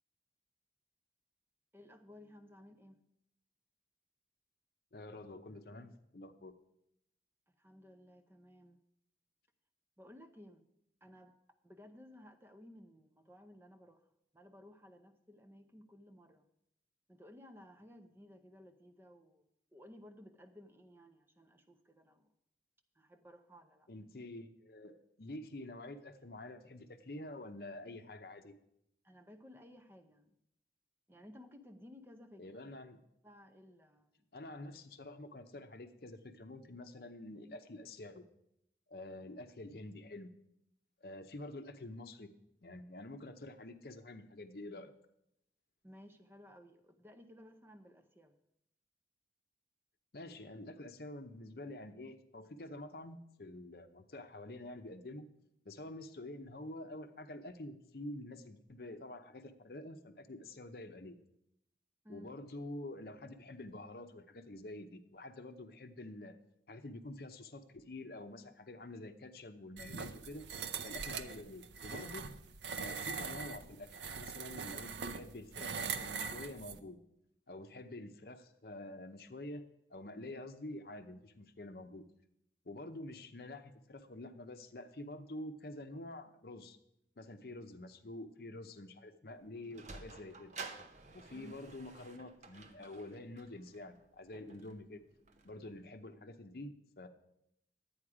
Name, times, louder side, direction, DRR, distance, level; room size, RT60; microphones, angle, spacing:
voice 1, 1.7-3.0 7.6-8.8 10.0-10.7 11.0-11.4 11.6-14.0 14.3-16.5 17.1-19.4 19.7-22.3 22.9-23.9 29.0-30.4 31.1-32.6 33.2-34.2 45.8-48.4 62.0-62.4 71.2-71.4 91.3-91.6, left 1 dB, 15° right, 7 dB, 0.6 m, -57 dB
voice 2, 4.9-6.5 23.9-28.6 32.4-33.0 34.3-38.2 38.9-40.3 41.0-42.3 42.6-44.9 50.1-55.3 55.6-61.2 62.1-66.3 66.7-70.5 70.8-72.3 72.8-77.0 77.5-79.6 79.9-82.1 82.6-86.8 87.2-90.5 91.1-95.0 95.4-97.1, left 1 dB, 60° left, 8 dB, 0.7 m, -48 dB
sound 1, 69.8-76.8, right 5 dB, 85° right, 0.6 m, -42 dB
Sliding door, 89.3-95.8, right 4 dB, 40° right, 0.8 m, -52 dB
11.0 x 8.7 x 4.9 m, 0.79 s
head